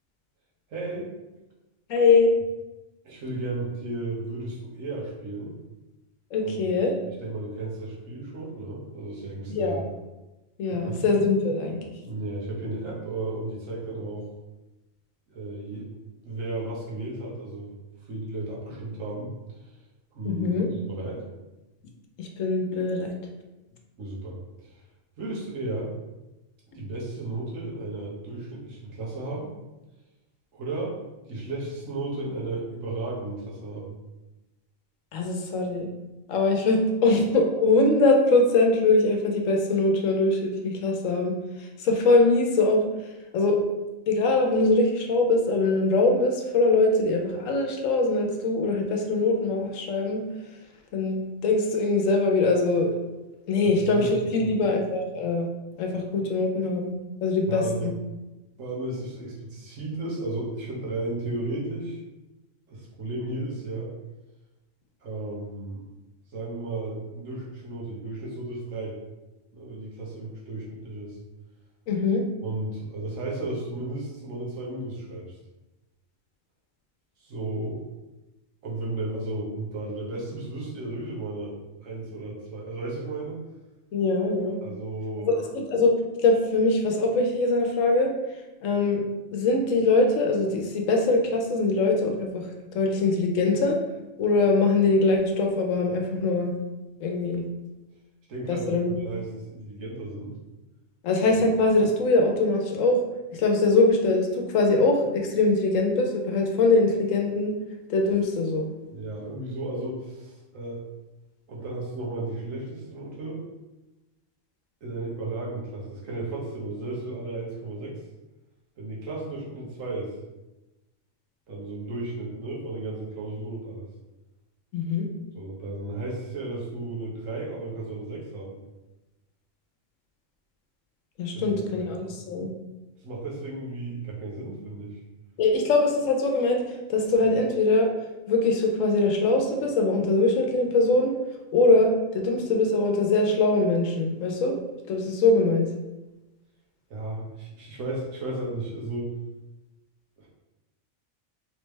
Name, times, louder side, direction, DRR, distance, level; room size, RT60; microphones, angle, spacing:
voice 1, 0.7-1.1 3.0-5.5 6.4-6.7 7.1-9.8 10.7-11.1 12.0-14.3 15.3-15.9 16.2-17.7 18.0-19.7 20.1-20.6 20.9-21.2 24.0-24.8 25.2-25.9 26.7-29.5 30.5-31.0 31.3-34.0 53.6-54.1 54.4-54.7 57.5-57.9 58.6-62.0 62.7-63.9 65.0-65.8 66.3-69.0 69.5-71.2 72.4-75.4 77.2-77.9 78.6-81.6 81.8-83.4 84.6-85.4 98.3-100.3 108.9-110.8 111.5-113.4 114.8-118.0 118.8-120.1 121.5-123.9 125.3-128.6 131.3-131.6 132.1-132.2 133.0-135.0 146.9-149.1 150.2-150.3, right 2 dB, 80° right, -4 dB, 1.4 m, -34 dB
voice 2, 1.9-2.3 6.3-6.9 9.5-9.8 10.6-11.8 20.2-20.7 22.2-23.1 35.1-35.9 36.3-42.8 43.3-43.6 44.1-50.2 50.9-53.0 53.5-55.5 55.8-56.9 57.2-57.9 71.9-72.2 83.9-84.6 85.2-88.1 88.6-89.0 89.3-92.5 92.7-93.8 94.2-96.5 97.0-97.4 98.5-98.9 101.0-103.0 103.3-107.5 107.9-108.7 124.7-125.0 131.2-132.5 135.4-136.6 136.9-137.9 138.3-141.1 141.5-144.5 144.9-145.7, left 3 dB, 75° left, 2 dB, 1.0 m, -22 dB
3.5 x 3.2 x 3.2 m, 1.0 s
omnidirectional pair, 1.4 m